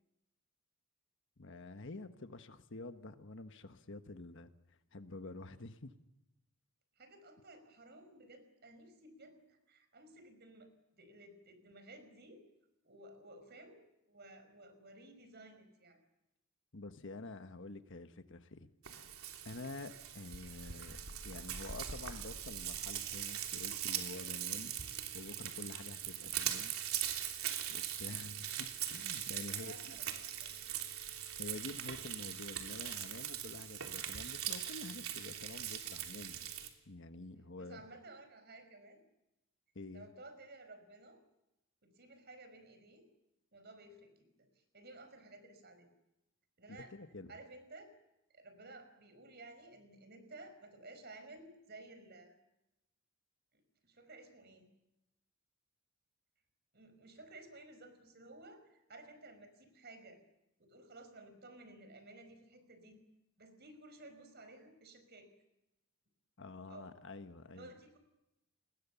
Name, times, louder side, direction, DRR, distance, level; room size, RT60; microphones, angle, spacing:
voice 1, 1.4-5.9 16.7-18.7 19.4-26.7 27.7-30.0 31.4-36.5 36.9-37.8 39.7-40.1 46.7-47.3 66.4-67.7, left 2 dB, 55° left, 9 dB, 1.3 m, -48 dB
voice 2, 7.0-10.7 11.0-12.4 12.8-16.0 29.5-30.1 30.4-30.8 37.6-39.0 39.9-41.2 41.8-43.1 43.5-45.9 46.6-46.9 47.3-47.9 48.3-52.4 53.5-54.7 56.7-60.2 60.6-63.0 63.4-65.3 66.7-66.9 67.5-68.0, right 2 dB, 45° right, 9 dB, 4.9 m, -55 dB
Frying (food), 18.8-36.7, right 10 dB, 75° right, 3.1 m, -41 dB
29.5 x 21.5 x 7.1 m, 0.92 s
head